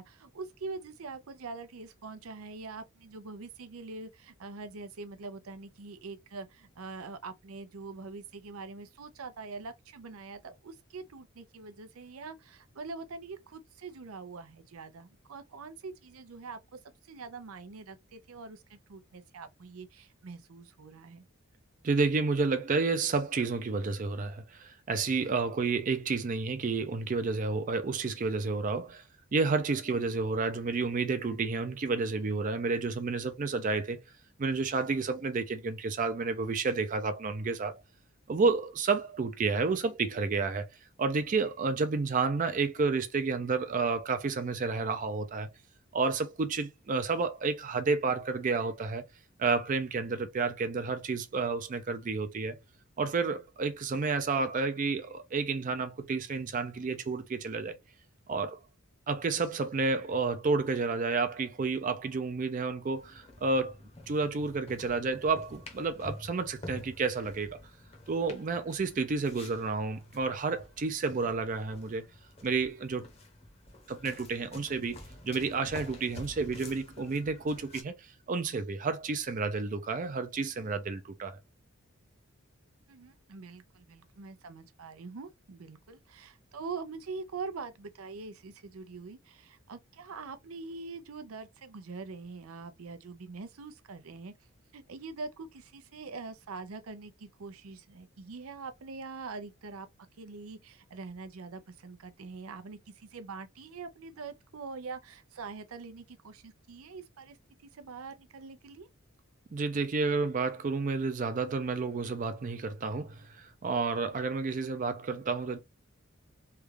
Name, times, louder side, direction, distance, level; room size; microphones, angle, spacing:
voice 1, 0.0-21.2 82.9-94.3 94.7-99.9 100.2-107.4 107.6-108.9, right 4 dB, 85° right, 0.5 m, -44 dB
voice 2, 21.8-29.0 29.3-34.0 34.4-37.7 38.3-40.7 41.0-45.5 45.9-49.0 49.4-52.6 53.0-57.8 58.3-58.6 59.1-63.7 64.1-67.6 68.1-72.1 72.4-73.0 73.9-75.0 75.2-81.4 109.5-115.6, right 4 dB, 40° right, 0.4 m, -30 dB
sound 1, 62.9-77.8, left 1 dB, 30° left, 0.8 m, -49 dB
3.3 x 2.3 x 3.1 m
head